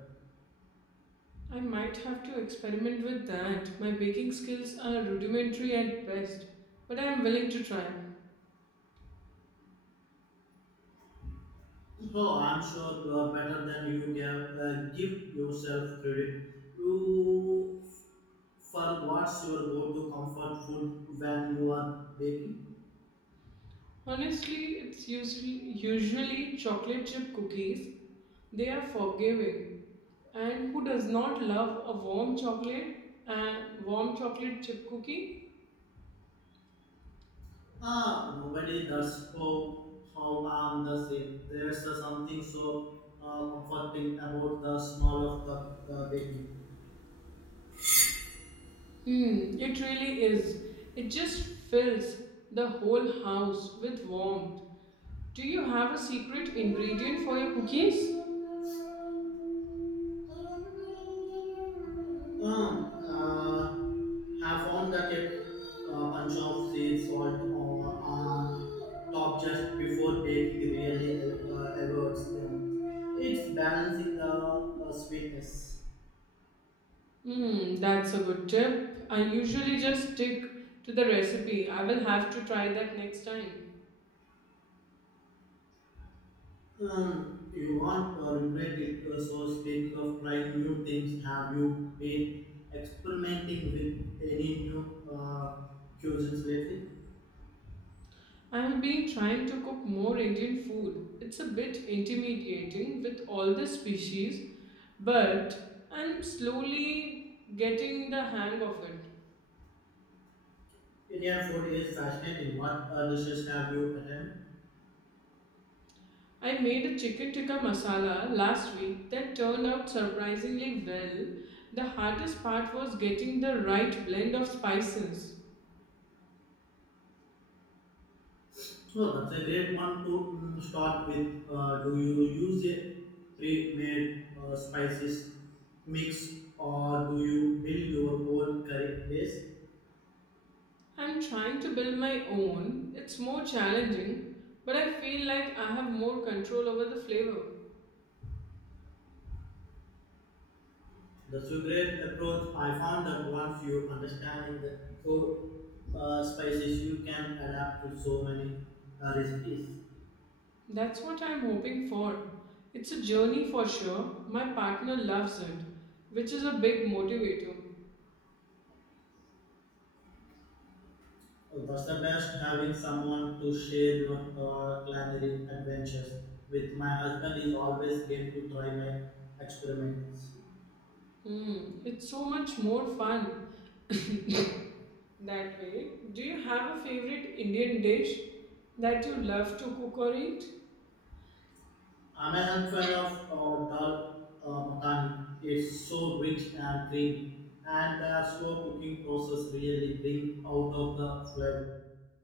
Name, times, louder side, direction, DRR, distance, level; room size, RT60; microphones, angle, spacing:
voice 1, 1.5-6.4 6.9-8.0 24.1-27.8 28.5-29.7 30.3-32.9 33.3-35.2 47.9-48.1 49.1-50.5 51.0-52.2 52.5-54.6 55.3-58.1 77.2-78.8 79.1-80.4 80.9-83.6 98.5-104.4 105.0-105.5 105.9-107.2 107.5-109.0 116.4-125.3 141.0-144.2 144.7-147.5 160.7-162.2 162.8-165.6 166.1-167.6 181.2-183.4 183.9-184.6 185.2-188.2 188.8-190.5 192.8-192.9, right 3 dB, 25° right, 0 dB, 0.4 m, -32 dB
voice 2, 12.0-16.3 16.7-17.6 18.7-21.9 22.2-22.5 37.8-39.7 40.1-42.8 43.2-45.6 45.9-46.4 58.7-58.8 62.4-63.7 64.4-65.2 65.8-68.5 69.1-72.6 73.1-75.7 86.8-87.2 87.5-92.2 92.7-93.9 94.2-95.5 96.0-96.8 111.1-114.3 128.5-132.8 133.4-134.0 134.4-135.2 135.9-136.3 136.6-139.4 151.3-154.7 155.0-155.3 155.9-158.5 159.0-159.6 171.5-176.1 176.5-178.9 179.4-179.9 192.1-194.0 194.4-195.1 195.4-197.2 197.6-201.6, left 1 dB, 40° left, -6 dB, 0.5 m, -33 dB
sound 1, 45.0-51.4, right 1 dB, 90° right, 1.3 m, -36 dB
sound 2, 56.3-75.9, equal, 15° left, 0.8 m, -38 dB
2.5 x 2.1 x 2.9 m, 1.1 s
head